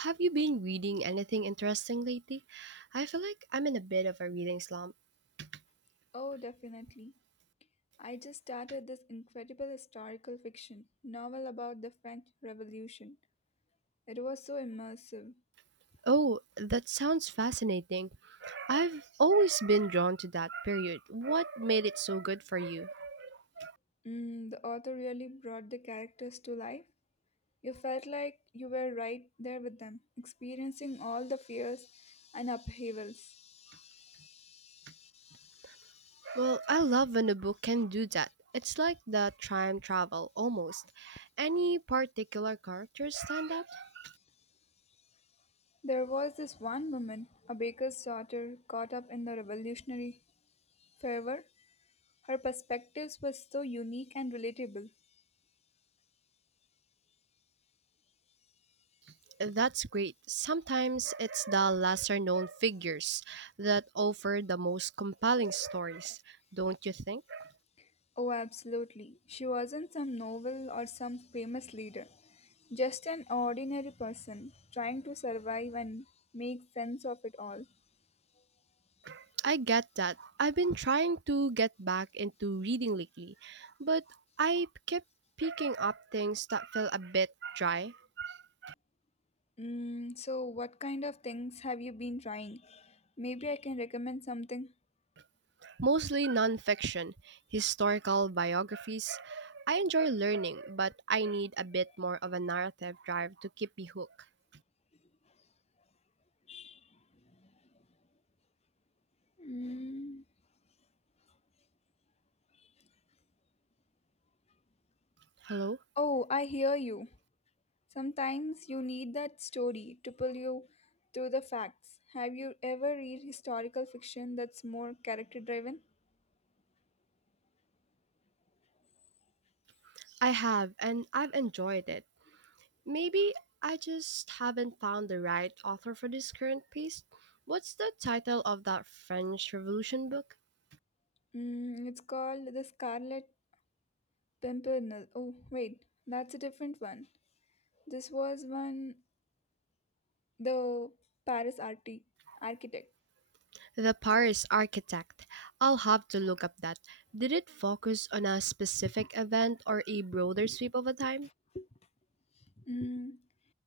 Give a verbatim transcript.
Have you been reading anything interesting lately? I feel like I'm in a bit of a reading slump. Oh, definitely. I just started this incredible historical fiction novel about the French Revolution. It was so immersive. Oh, that sounds fascinating. I've always been drawn to that period. What made it so good for you? Mm, the author really brought the characters to life. You felt like you were right there with them, experiencing all the fears and upheavals. Well, I love when a book can do that. It's like the time travel almost. Any particular characters stand out? There was this one woman, a baker's daughter, caught up in the revolutionary fervor. Her perspectives were so unique and relatable. That's great. Sometimes it's the lesser known figures that offer the most compelling stories, don't you think? Oh, absolutely. She wasn't some novel or some famous leader, just an ordinary person trying to survive and make sense of it all. I get that. I've been trying to get back into reading lately, but I kept picking up things that feel a bit dry. Mm, so, what kind of things have you been trying? Maybe I can recommend something. Mostly nonfiction, historical biographies. I enjoy learning, but I need a bit more of a narrative drive to keep me hooked. Mm, Hello? oh, I hear you. Sometimes you need that story to pull you through the facts. Have you ever read historical fiction that's more character driven? I have, and I've enjoyed it. Maybe I just haven't found the right author for this current piece. What's the title of that French Revolution book? Mm, it's called The Scarlet Pimpernel. Oh, wait, that's a different one. This was one, the Paris Arti- Architect. The Paris Architect. I'll have to look up that. Did it focus on a specific event or a broader sweep of a time? Mm,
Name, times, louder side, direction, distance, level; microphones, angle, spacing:
voice 1, 0.0-4.9 5.4-5.5 16.0-18.1 18.4-23.7 36.2-38.3 38.6-44.1 59.4-66.2 66.5-67.5 79.0-84.0 84.4-85.0 85.4-88.4 88.6-88.7 95.6-104.1 115.4-115.8 130.2-132.0 132.9-137.0 137.5-138.8 139.1-140.2 153.6-155.0 155.3-161.3, right 4 dB, 60° right, 1.0 m, -32 dB
voice 2, 6.1-7.1 8.0-13.2 14.1-15.3 24.0-26.8 27.6-36.4 45.8-50.2 51.0-51.4 52.3-54.9 68.2-72.2 72.7-76.0 76.3-77.6 89.6-92.9 93.2-94.7 106.5-106.8 109.4-110.2 116.0-117.1 117.9-120.7 121.1-121.7 122.1-125.8 141.3-143.3 144.4-145.8 146.1-147.1 147.9-149.0 150.4-150.9 151.3-152.0 152.4-152.9 159.0-159.1 161.5-161.7 162.7-163.2, left 2 dB, 30° left, 1.6 m, -38 dB
head